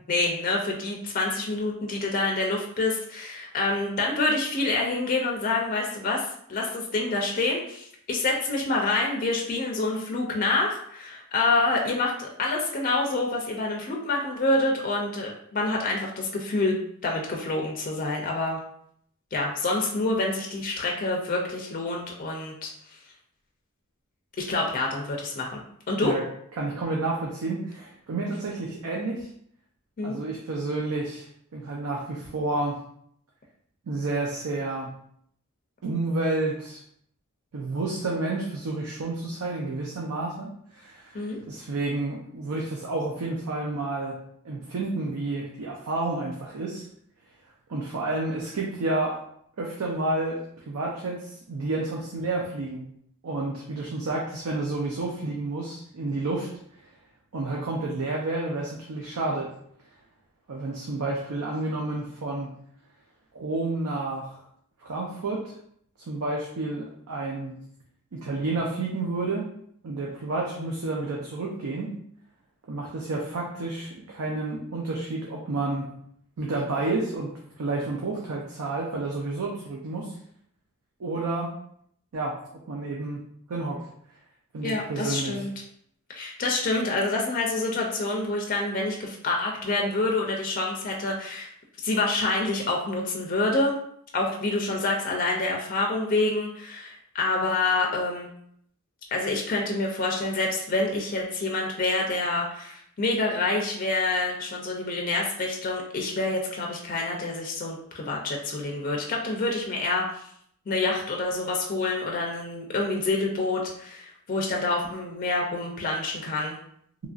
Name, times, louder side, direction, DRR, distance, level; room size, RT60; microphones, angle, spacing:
voice 1, 0.1-18.6 19.3-23.0 24.4-25.6 25.9-26.2 30.0-30.2 41.1-41.4 84.6-85.5 86.1-91.5 91.8-93.8 94.1-98.3 99.1-110.3 110.7-116.6, left 2 dB, 40° left, 0 dB, 0.4 m, -27 dB
voice 2, 26.6-29.3 30.0-32.8 33.9-34.9 35.8-36.8 37.5-44.2 44.4-46.8 47.7-49.2 49.6-50.4 50.7-52.8 53.2-56.5 57.3-59.5 60.5-62.5 63.3-64.4 64.8-65.5 66.1-67.5 68.1-69.4 69.8-71.9 72.7-75.9 76.4-77.3 77.6-80.1 81.0-81.5 82.1-82.4 82.7-83.2 83.5-83.8 84.5-85.4, right 2 dB, 85° right, -2 dB, 0.5 m, -30 dB
2.9 x 2.5 x 2.4 m, 0.68 s
head